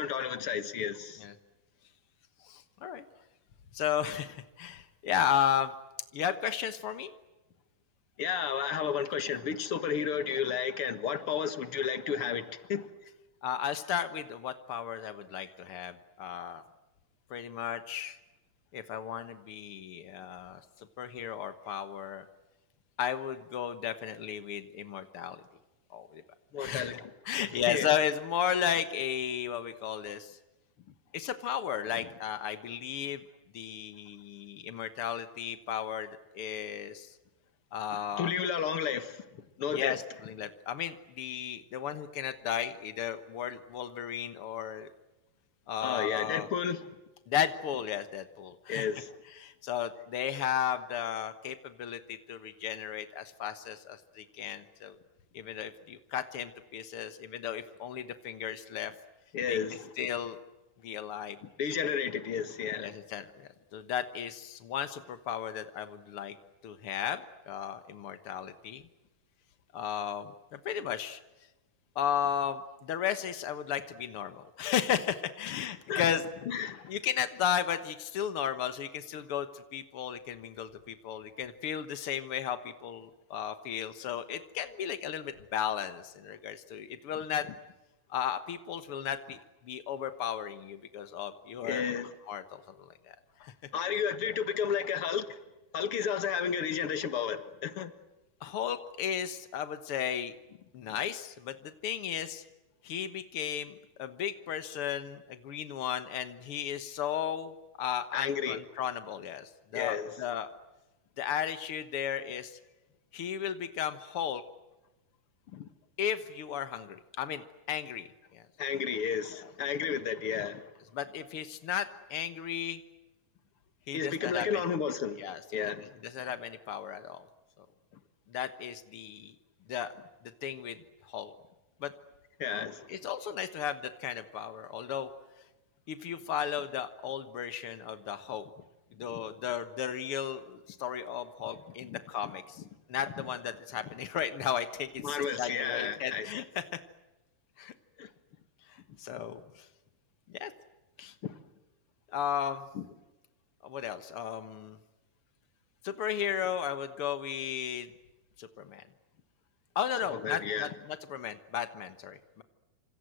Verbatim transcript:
Hollywood sides, yes. Yeah. All right. So, yeah, uh, you have questions for me? Yeah, I have one question. Which superhero do you like, and what powers would you like to have it? Uh, I'll start with what powers I would like to have. Uh, pretty much, if I want to be a superhero or power, I would go definitely with immortality. Oh, diba? Mortality. Yeah, so Yeah. it's more like a what we call this. It's a power. Like uh, I believe the immortality power is To uh, live a long life, no yes, death. something like I mean the the one who cannot die, either Wol- Wolverine or Oh yeah, uh, Deadpool. Deadpool. Yes, Deadpool. Yes. So they have the capability to regenerate as fast as, as they can. So even though if you cut him to pieces, even though if only the fingers left, they can Yes. still be alive. Regenerated. Yes. Yeah. Yes, exactly. So that is one superpower that I would like to have, uh, immortality. Um, but pretty much. Um, the rest is I would like to be normal because you cannot die, but you're still normal. So you can still go to people, you can mingle to people, you can feel the same way how people uh, feel. So it can be like a little bit balanced in regards to it. Will not uh, peoples will not be, be overpowering you because of your Yes. mortal something like that. Are you agree to become like a Hulk? Hulk is also having a regeneration power. Hulk is, I would say, nice, but the thing is, he became a big person, a green one, and he is so uh, Angry. uncontrollable. Yes, the Yes. the the attitude there is he will become Hulk if you are hungry. I mean, angry. Yes, Angry. Yes. I agree with that. Yeah. yes. But if he's not angry, he He's does become not like a have any. normal person. Yes, he Yeah. does does not have any power at all. So that is the the the thing with Hulk. But Yes. it's also nice to have that kind of power. Although if you follow the old version of the Hulk, the the the real story of Hulk in the comics, not the one that is happening right now, I think it's Marvels. Yeah. exaggerated. I, So yes. Um, what else? Um, superhero, I would go with Superman. Oh no no, Superman. not not Yeah. not Superman. Batman. Sorry.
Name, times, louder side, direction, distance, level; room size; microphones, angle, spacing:
voice 1, 0.0-1.3 8.2-12.9 26.5-27.9 38.2-39.3 39.6-40.0 45.8-46.9 48.7-49.2 59.3-59.9 61.4-63.0 75.6-76.0 76.5-76.9 91.6-92.1 93.7-95.4 95.7-97.9 108.1-108.6 109.7-110.1 115.5-115.7 118.6-120.7 123.9-125.2 125.5-125.9 132.4-132.9 139.1-139.2 141.8-142.0 145.0-146.3 148.0-148.1 151.2-151.4 152.7-152.8 160.1-160.7, left 8 dB, 50° left, 1.7 m, -32 dB
voice 2, 2.4-3.0 3.7-5.7 6.1-7.1 13.4-16.6 17.3-18.2 18.7-22.2 23.0-25.4 25.9-26.2 26.6-26.9 27.3-30.4 31.1-33.2 33.5-37.2 37.7-38.3 39.7-44.9 45.7-46.5 47.3-48.9 49.4-55.0 55.3-58.9 59.5-59.6 60.0-60.4 60.8-61.4 62.8-66.4 66.6-68.8 69.7-71.2 71.9-76.2 76.9-87.5 88.1-89.4 89.6-91.8 92.3-93.1 93.4-93.5 98.4-100.4 100.7-102.4 102.8-110.5 111.2-112.6 113.1-114.4 116.0-118.4 120.9-122.8 123.9-124.6 125.2-125.7 126.0-127.3 128.3-129.3 129.7-129.9 130.4-130.8 131.0-131.3 131.8-131.9 132.9-135.1 135.9-138.5 139.0-142.6 142.9-146.6 147.6-147.7 148.7-149.7 150.4-150.5 151.0-151.1 152.1-152.7 153.6-154.8 155.8-157.9 158.4-158.8 159.7-162.4, left 9 dB, 80° left, 1.2 m, -34 dB
28.0 x 26.5 x 7.8 m
omnidirectional pair, 4.5 m